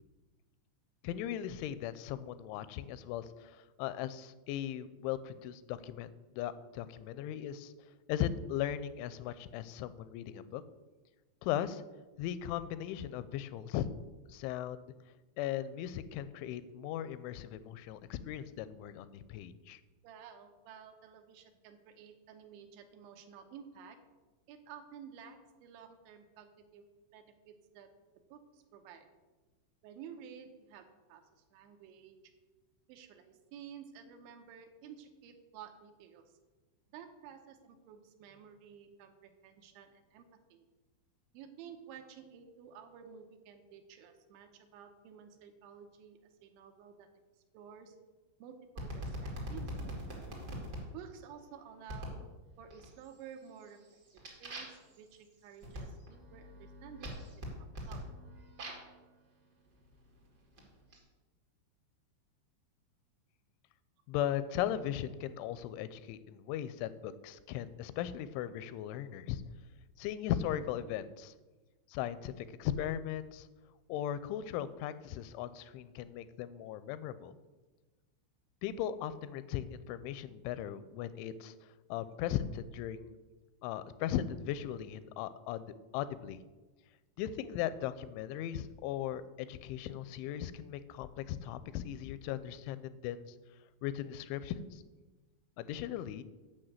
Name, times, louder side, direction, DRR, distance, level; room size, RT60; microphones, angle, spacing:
voice 1, 1.0-7.7 8.1-10.6 11.4-11.8 12.2-13.9 14.3-14.9 15.4-19.8 64.1-69.4 70.0-71.3 71.9-73.5 73.9-77.3 78.6-81.5 81.9-83.1 83.6-85.6 85.9-86.4 87.2-93.4 93.8-94.8 95.6-96.2, left 11 dB, 85° left, 14 dB, 2.9 m, -38 dB
voice 2, 20.0-24.0 24.5-26.8 27.1-27.9 28.3-29.1 29.8-32.2 32.9-36.3 36.9-40.7 41.3-47.1 47.5-48.0 48.4-49.7 50.9-54.0 54.4-57.3 57.6-58.1, right 8 dB, 85° right, 6 dB, 3.3 m, -52 dB
sound 1, 48.8-50.8 51.9-52.2 52.7-53.2 53.6-58.9 59.7-61.0, equal, 40° right, 1.5 m, -44 dB
8.8 x 6.0 x 7.8 m, 1.2 s
omnidirectional pair, 5.3 m